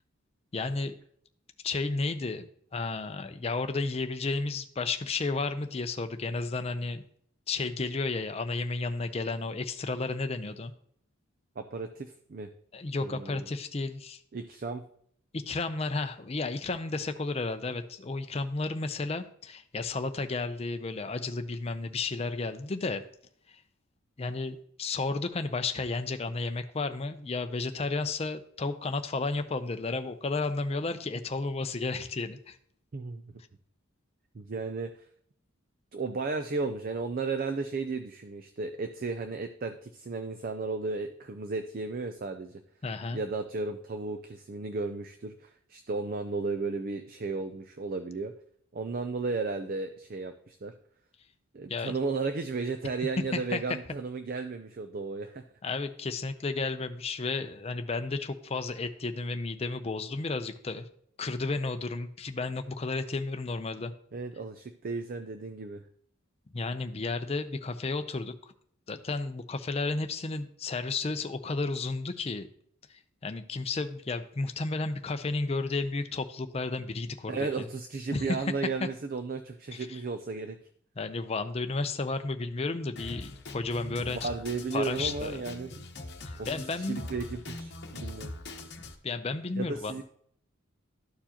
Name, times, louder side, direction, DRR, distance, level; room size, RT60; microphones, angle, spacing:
voice 1, 0.5-1.0 1.6-7.0 7.5-10.7 12.7-14.2 15.3-23.0 24.2-32.6 42.8-43.2 51.7-51.9 53.3-53.6 55.6-60.8 61.2-63.9 66.5-68.3 68.9-72.5 73.2-77.7 78.1-78.4 78.8-78.9 79.7-80.0 81.0-84.3 84.7-85.4 86.2-87.0 88.8-90.0, left 3 dB, 30° left, 8 dB, 0.5 m, -32 dB
voice 2, 11.6-12.5 13.0-13.5 14.3-14.8 32.9-33.2 34.3-34.9 35.9-42.6 43.1-48.3 48.7-50.7 51.5-55.4 64.1-65.8 77.3-80.6 83.8-85.9 86.4-86.5 86.7-88.3 89.6-90.0, right 4 dB, 45° right, 8 dB, 0.4 m, -34 dB
Drum kit, 83.0-88.9, left 2 dB, 55° left, 0.9 m, -42 dB
13.0 x 4.6 x 2.9 m, 0.64 s
head